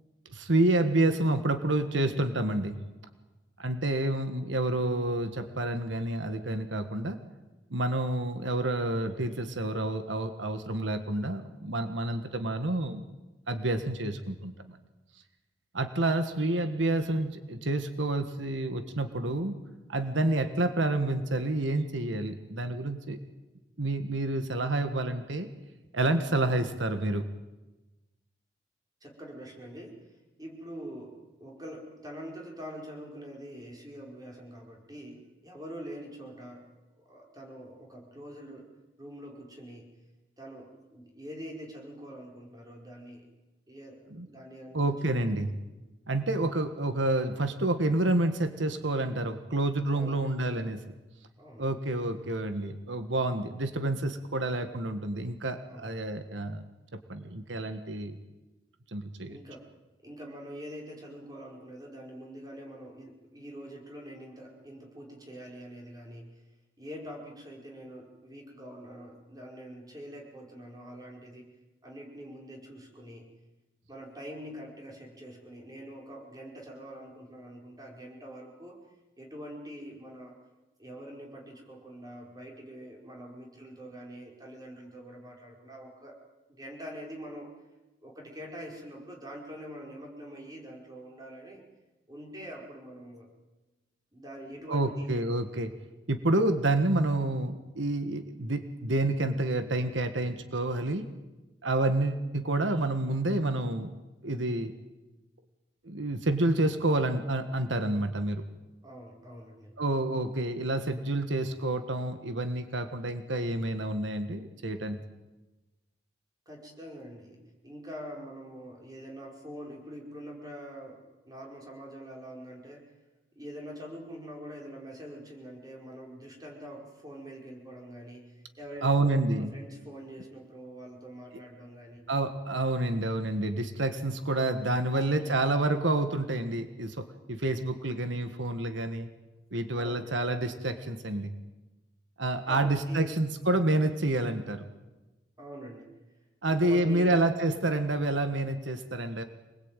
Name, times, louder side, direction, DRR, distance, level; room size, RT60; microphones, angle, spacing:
voice 1, 0.3-2.8 3.6-7.2 7.7-13.0 13.5-14.5 15.7-19.6 19.9-23.2 23.8-25.5 25.9-27.2 44.1-44.3 44.7-45.5 46.1-50.8 51.6-56.6 57.1-58.2 58.9-59.4 94.7-95.7 96.1-101.1 101.6-103.9 104.2-104.7 105.8-108.4 109.8-115.0 128.8-129.5 132.1-139.1 139.5-141.3 142.2-144.6 146.4-149.2, right 2 dB, 85° right, 9 dB, 1.6 m, -28 dB
voice 2, 29.0-30.0 30.4-36.7 37.1-38.7 39.0-39.9 40.4-43.3 43.7-44.9 49.9-50.2 51.4-51.7 55.7-55.9 59.3-59.7 60.0-66.4 66.8-71.5 71.8-73.3 73.9-78.8 79.2-80.4 80.8-86.2 86.5-87.5 88.0-91.6 92.1-93.3 94.1-95.2 108.8-109.7 116.5-122.9 123.4-132.1 134.9-135.3 139.7-140.1 142.5-143.1 145.4-146.0 146.4-147.1, equal, 20° right, 0 dB, 5.3 m, -44 dB
26.5 x 20.5 x 9.1 m, 1.1 s
head